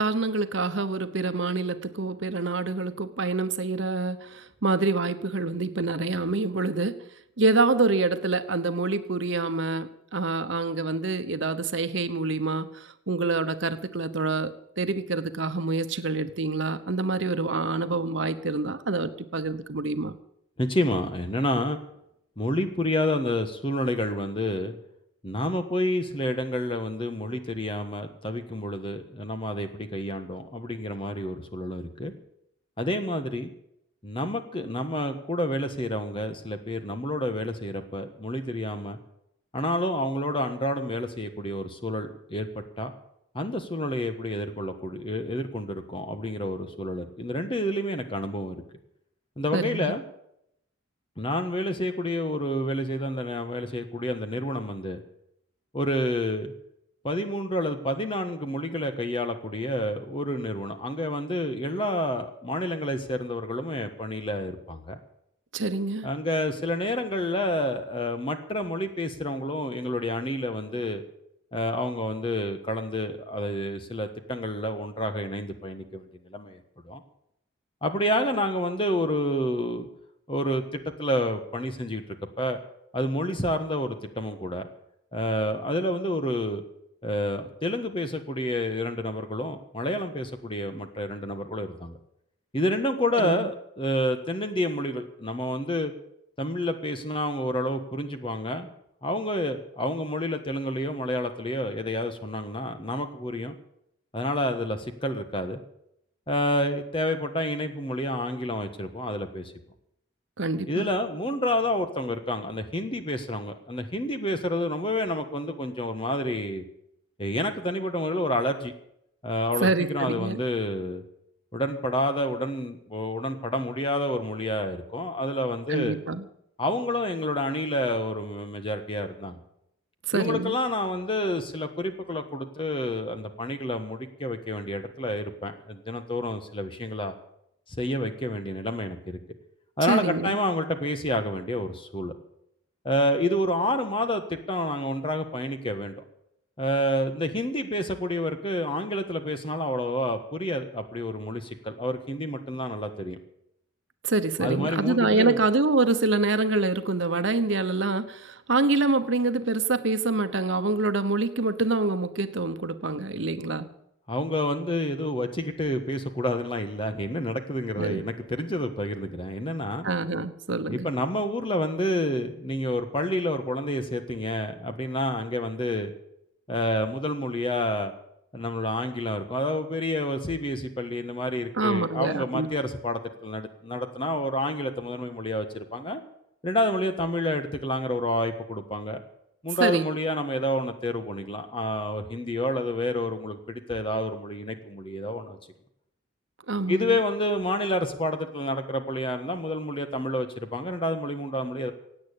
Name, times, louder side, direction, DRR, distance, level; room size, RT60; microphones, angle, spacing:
voice 1, 0.0-7.0 7.4-12.7 13.1-20.2 49.5-50.0 65.5-66.1 93.1-93.5 110.4-110.9 119.6-120.4 125.7-126.3 130.1-130.5 139.9-140.3 154.0-163.7 167.8-168.0 169.8-170.9 181.6-182.5 189.6-189.8 196.5-197.0, right 3 dB, 70° right, 10 dB, 1.0 m, -26 dB
voice 2, 20.6-21.8 22.4-24.8 25.2-32.1 32.8-33.5 34.0-39.0 39.5-42.9 43.3-48.6 49.4-50.0 51.2-55.0 55.7-56.5 57.0-65.0 66.0-71.0 71.5-76.6 76.8-77.0 77.8-79.9 80.3-82.0 82.4-82.6 82.9-84.7 85.1-86.6 87.0-92.0 92.5-95.9 96.4-98.7 99.0-103.5 104.1-105.6 106.3-109.5 110.7-116.6 117.2-118.7 119.2-121.0 121.5-126.0 126.6-129.4 130.1-137.1 137.7-139.2 139.8-142.1 142.8-145.9 146.6-153.2 154.4-155.4 164.1-169.9 170.7-175.9 176.5-177.9 178.3-186.0 186.4-189.0 189.4-195.4 196.7-201.7, left 1 dB, 25° left, 8 dB, 1.4 m, -29 dB
17.0 x 8.9 x 8.7 m, 0.76 s
head